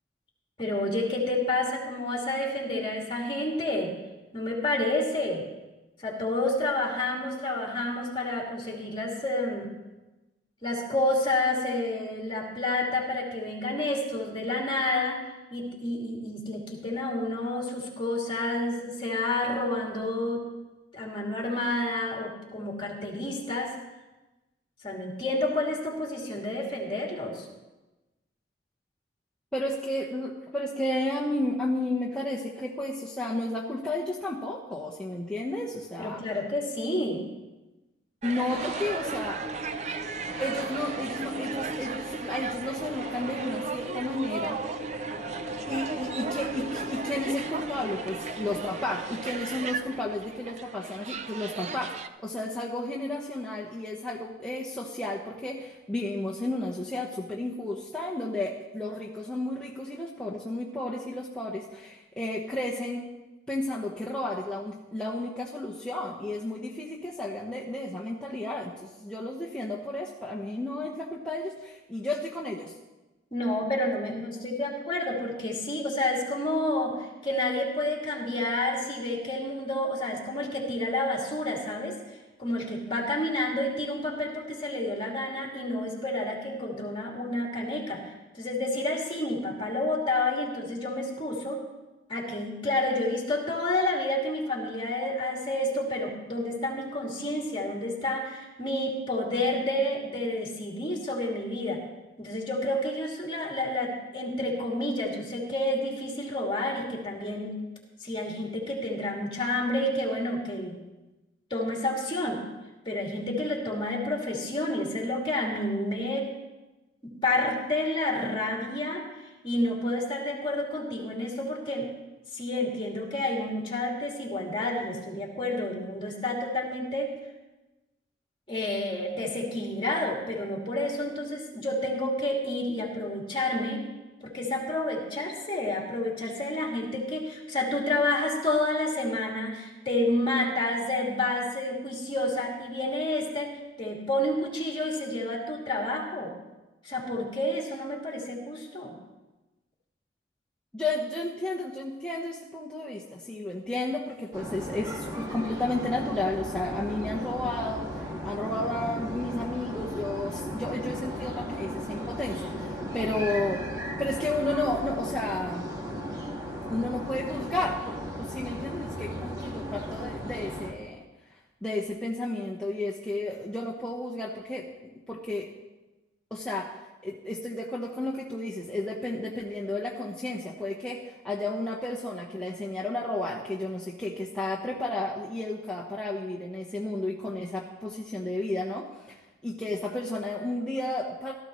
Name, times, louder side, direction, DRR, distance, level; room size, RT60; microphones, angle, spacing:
voice 1, 0.6-3.9 4.3-5.4 6.0-9.7 10.6-15.2 15.5-20.4 20.9-23.7 24.8-27.5 36.0-37.2 73.3-82.0 82.4-88.0 88.3-91.6 92.1-101.8 102.2-107.6 108.0-110.8 111.5-112.4 112.8-116.3 117.0-119.1 119.4-121.9 122.3-127.1 128.5-133.9 134.2-146.3 146.8-148.9, left 1 dB, 30° left, -1 dB, 2.8 m, -29 dB
voice 2, 29.5-36.2 38.2-39.4 40.4-44.6 45.7-63.1 63.5-72.7 150.7-163.6 164.0-165.7 166.7-171.0 171.3-175.5 176.3-191.3, left 2 dB, 5° left, -6 dB, 1.1 m, -32 dB
sound 1, 38.2-52.1, right 5 dB, 40° right, 0.5 m, -37 dB
sound 2, 38.5-51.4, right 1 dB, 60° right, 3.2 m, -38 dB
sound 3, 154.3-170.7, equal, 20° right, 1.9 m, -36 dB
17.0 x 14.0 x 3.2 m, 1.1 s
head